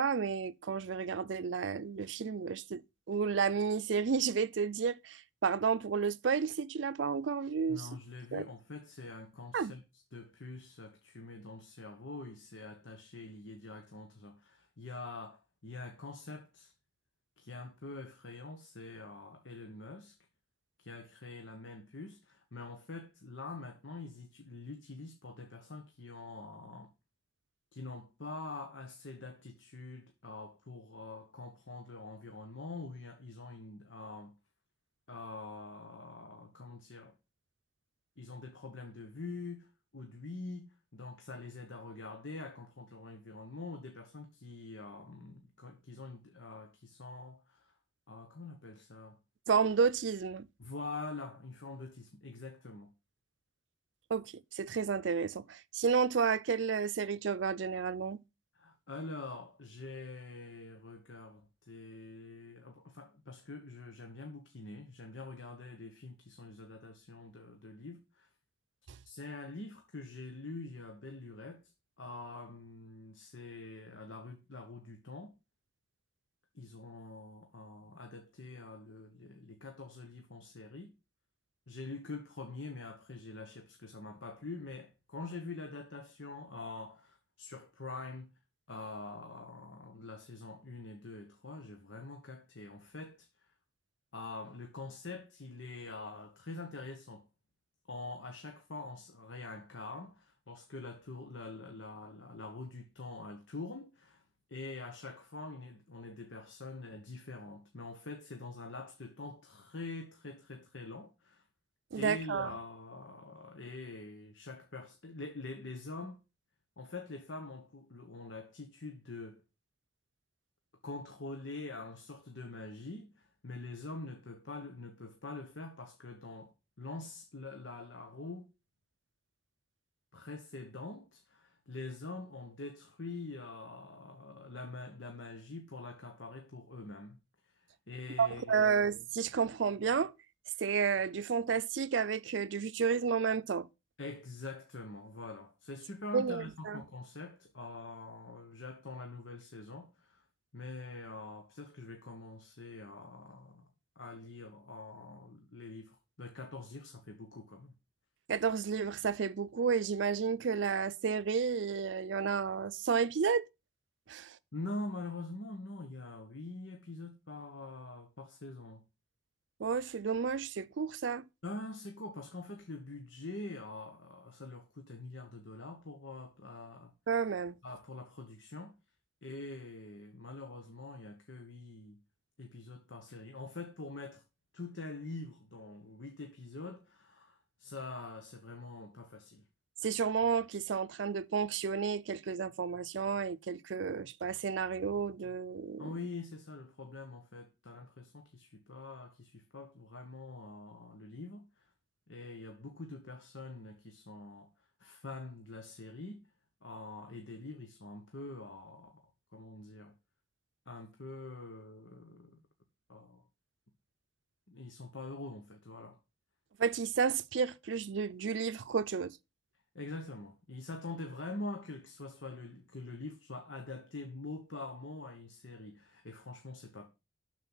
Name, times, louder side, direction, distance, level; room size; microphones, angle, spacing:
voice 1, 0.0-2.8 3.1-7.9 8.3-8.4 9.5-9.7 49.5-50.5 54.1-58.2 111.9-112.5 138.2-140.1 140.6-143.7 146.1-146.8 158.3-163.5 164.1-164.4 169.6-171.3 177.1-177.6 189.8-195.9 216.6-219.2, right 6 dB, 70° right, 0.5 m, -31 dB
voice 2, 7.7-9.8 10.1-16.7 17.4-20.2 20.8-26.9 27.7-34.3 35.1-37.1 38.2-39.7 39.9-47.7 48.1-49.2 50.6-52.9 58.5-68.3 69.0-71.7 72.0-75.3 76.5-80.9 81.7-88.3 88.7-93.3 94.1-97.3 97.9-104.2 104.5-111.4 111.9-116.2 116.8-119.4 120.8-128.5 130.1-137.2 137.5-138.7 144.0-150.2 150.5-153.7 153.9-157.7 164.5-168.8 171.4-176.9 177.6-178.7 179.2-182.0 182.4-184.2 184.5-189.4 195.8-201.7 202.1-204.5 204.8-206.2 206.6-209.9 210.7-212.5 212.9-213.2 214.5-216.0 219.7-226.9, left 3 dB, 80° left, 1.2 m, -45 dB
12.0 x 4.7 x 5.6 m
head